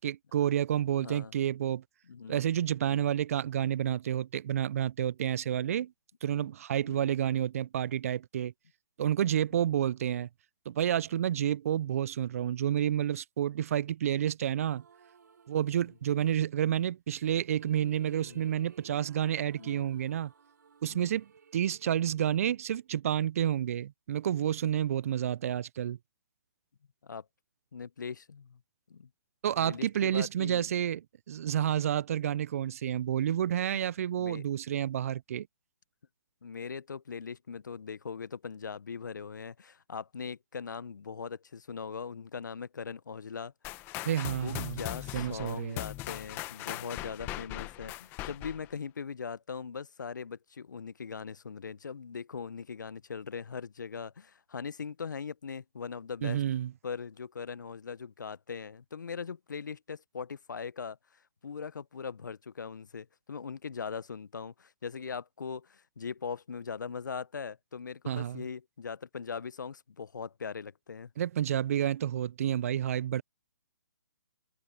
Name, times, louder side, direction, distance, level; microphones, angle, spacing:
voice 1, 0.0-1.8 2.3-5.9 6.2-8.5 9.0-10.3 10.7-14.8 15.5-20.3 20.8-26.0 29.4-31.0 31.3-35.5 44.1-44.8 45.1-45.8 56.2-56.7 68.1-68.4 71.2-73.2, right 10 dB, 50° right, 0.4 m, -30 dB
voice 2, 1.0-1.3 2.1-2.4 2.8-3.1 5.5-5.6 6.3-6.5 6.8-7.1 11.3-11.5 18.2-18.4 19.6-19.9 20.9-21.1 27.0-27.3 27.7-28.6 28.9-29.1 29.6-30.7 33.7-33.8 34.2-34.5 36.4-43.9 44.4-56.4 56.8-71.1, left 6 dB, 80° left, 0.7 m, -40 dB
sound 1, 14.7-16.4 17.1-23.2, right 6 dB, 70° right, 2.9 m, -58 dB
sound 2, 43.6-48.7, left 19 dB, 20° left, 1.3 m, -40 dB
hypercardioid pair, 145°, 10 cm